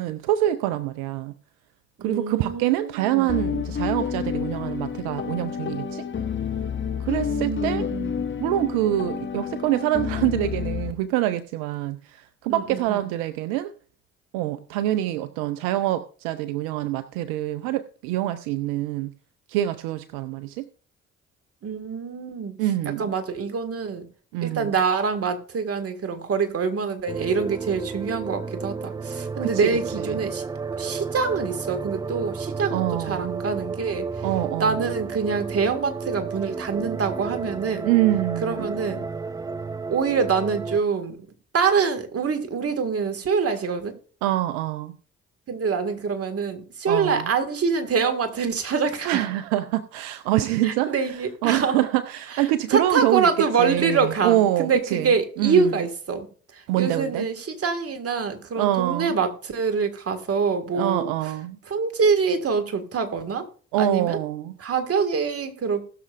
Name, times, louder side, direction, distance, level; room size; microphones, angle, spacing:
voice 1, 0.0-1.3 2.0-6.1 7.0-7.8 8.4-13.7 14.3-19.1 19.5-20.6 22.6-23.1 24.3-24.8 29.4-29.7 30.0-30.1 32.7-33.3 34.2-34.9 37.8-38.7 44.2-45.0 46.9-47.3 49.0-53.3 53.6-55.7 56.7-57.3 58.6-59.1 60.7-61.6 63.7-64.5, right 14 dB, 80° right, 0.6 m, -25 dB
voice 2, 2.0-3.4 7.3-8.3 12.5-13.0 21.6-22.6 23.0-24.1 24.4-30.4 30.8-34.3 34.6-37.9 38.4-39.1 39.9-41.2 41.5-44.0 45.5-49.2 50.6-51.8 52.3-56.3 56.5-61.1 61.7-63.5 63.8-64.2 64.6-65.8, right 5 dB, 45° right, 2.0 m, -25 dB
sound 1, 3.3-10.9, left 7 dB, 35° left, 1.0 m, -29 dB
sound 2, 27.1-40.8, right 5 dB, 10° right, 0.4 m, -32 dB
19.5 x 6.7 x 2.5 m
hypercardioid pair, 50°, 32 cm